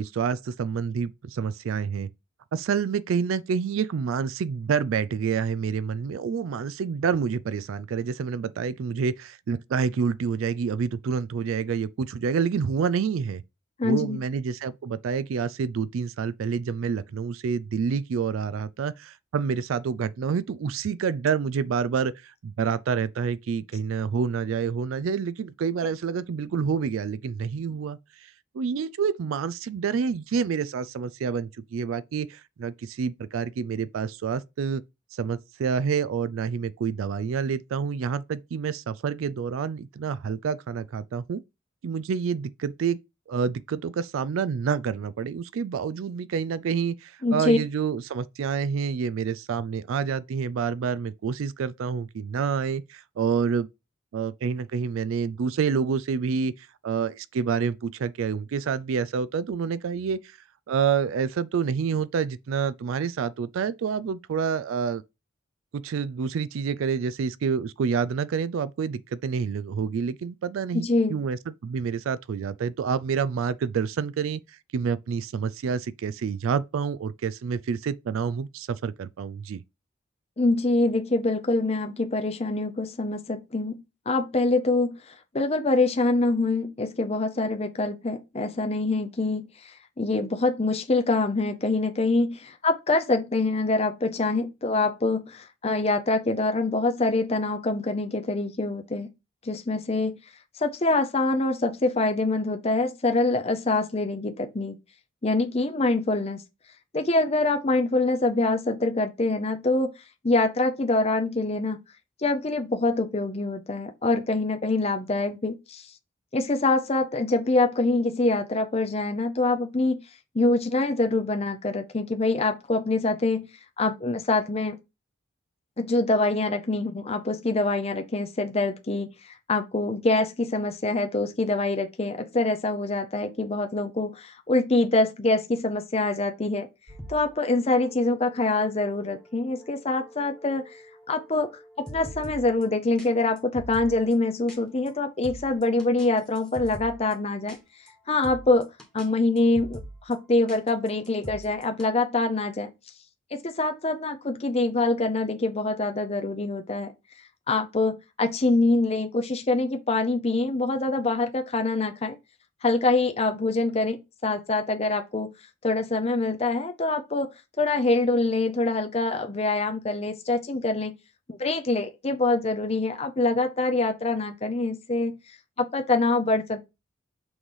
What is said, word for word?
स्वास्थ्य संबंधी समस्याएँ हैं। असल में कहीं न कहीं एक मानसिक डर बैठ गया है मेरे मन में और वो मानसिक डर मुझे परेशान करे। जैसे मैंने बताया कि मुझे लगता है कि उल्टी हो जाएगी, अभी तो तुरंत हो जाएगा या कुछ हो जाएगा, लेकिन हुआ नहीं है। हाँ वो जी। मैंने जैसे आपको बताया कि आज से दो तीन साल पहले जब मैं लखनऊ से दिल्ली की ओर आ रहा था, तब मेरे साथ वो घटना हुई, तो उसी का डर मुझे बार-बार डराता रहता है कि कहीं न हो ना जाए, हो ना जाए। लेकिन कई बार ऐसा लगा कि बिल्कुल हो भी गया, लेकिन नहीं हुआ। तो ये जो एक मानसिक डर है, ये मेरे साथ समस्या बन चुकी है। बाकी ना किसी प्रकार की मेरे पास स्वास्थ्य समस्या है और ना ही मैं कोई दवाइयाँ लेता हूँ। यहाँ तक कि मैं सफ़र के दौरान इतना हल्का खाना खाता हूँ कि मुझे ये दिक्कतें अ, दिक्कतों का सामना ना करना पड़े। उसके बावजूद भी कहीं न कहीं अ, जी। ये जो समस्याएँ हैं, ये मेरे सामने आ जाती हैं बार-बार। मैं कोशिश करता हूँ कि ना आए और अ, कहीं न कहीं मैंने दूसरे लोगों से भी अ, इसके बारे में पूछा क्या उनके साथ भी ऐसा होता है? तो उन्होंने कहा ये अ, ऐसा तो नहीं होता जितना तुम्हारे साथ होता है, तो आप थोड़ा अ, कुछ दूसरी चीज़ें करें जैसे इसके उसको याद ना करें तो आपको ये दिक्कतें नहीं लग होगी। लेकिन पता नहीं जी। क्यों ऐसा कभी मेरे साथ हो जाता है। तो आप मेरा मार्गदर्शन करें कि मैं अपनी इस समस्या से कैसे इजात पाऊँ और कैसे मैं फिर से तनाव मुक्त सफ़र कर पाऊँ? जी। जी, देखिए बिल्कुल मैं आपकी परेशानियों को समझ सकती हूँ। आप पहले तो बिल्कुल परेशान ना होएँ, इसके बहुत सारे विकल्प हैं। ऐसा नहीं है कि ये बहुत मुश्किल काम है, कहीं न कहीं आप कर सकते हैं अगर आप चाहें तो आप अ, यात्रा के दौरान बहुत सारे तनाव कम करने के तरीके होते हैं, जिसमें से सबसे आसान और सबसे फ़ायदेमंद होता है सरल अ, साँस लेने की तकनीक, यानी कि माइंडफुलनेस। देखिए, अगर आप माइंडफुलनेस अभ्यास सत्र करते हैं ना, तो यात्रा के दौरान के लिए ना, ये आपके लिए बहुत उपयोगी होता है और कहीं न कहीं लाभदायक भी। इसके साथ-साथ जब भी आप कहीं किसी यात्रा पर जाएँ ना, तो आप अपनी योजनाएँ ज़रूर बना कर रखें कि भई आपको अपने साथे आप साथ में जो दवाइयाँ रखनी हों, आप उसकी दवाइयाँ रखें, सिर दर्द की, आपको गैस की समस्या है तो उसकी दवाई रखें। अक्सर ऐसा हो जाता है कि बहुत लोगों को उल्टी, दस्त, गैस की समस्या आ जाती है, तो आप इन सारी चीज़ों का ख़्याल ज़रूर रखें। इसके साथ-साथ आप अपना समय ज़रूर देख लें कि अगर आपको थकान जल्दी महसूस होती है, तो आप एक साथ बड़ी-बड़ी यात्राओं पर लगातार ना जाएँ। हाँ, आप अ, महीने, हफ़्ते भर का ब्रेक लेकर जाएँ, आप लगातार ना जाएँ। इसके साथ-साथ ना खुद की देखभाल करना देखिए बहुत ज़्यादा ज़रूरी होता है। आप अच्छी नींद लें, कोशिश करें कि पानी पिएँ, बहुत ज़्यादा बाहर का खाना ना खाएँ, हल्का ही अ, भोजन करें। साथ-साथ अगर आपको थोड़ा समय मिलता है तो आप थोड़ा हिल-डुल लें, थोड़ा हल्का व्यायाम कर लें, स्ट्रेचिंग कर लें, ब्रेक लें, ये बहुत ज़रूरी है। आप लगातार यात्रा ना करें, इससे आपका तनाव बढ़ सक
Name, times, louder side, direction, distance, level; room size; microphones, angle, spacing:
voice 1, 0.0-2.1 2.5-13.4 13.8-34.8 35.1-41.4 41.8-43.0 43.3-53.7 54.1-60.4 60.7-65.0 65.7-79.6, right 6 dB, 85° right, 0.4 m, -28 dB
voice 2, 13.8-14.2 47.2-47.6 70.7-71.2 80.4-83.7 84.1-85.0 85.3-89.5 90.0-99.1 99.4-100.2 100.6-104.8 105.2-106.4 106.9-109.9 110.2-111.8 112.2-115.8 116.3-120.0 120.3-123.5 123.8-124.8 125.8-129.1 129.5-136.7 137.1-140.7 141.1-141.5 141.9-147.6 148.1-148.7 148.9-149.8 150.1-152.7 153.3-156.9 157.5-162.2 162.6-165.3 165.6-167.3 167.6-170.9 171.3-175.1 175.6-176.7, left 2 dB, 30° left, 0.7 m, -25 dB
Beat Track, 136.9-142.7 143.0-143.1 143.4-144.1 144.5-144.6 144.9-145.0 145.2-147.2 147.5-147.6 147.9-148.0 148.2-149.1 149.4-150.2 150.5-151.9, right 1 dB, 5° left, 1.3 m, -44 dB
6.2 x 3.2 x 5.4 m
head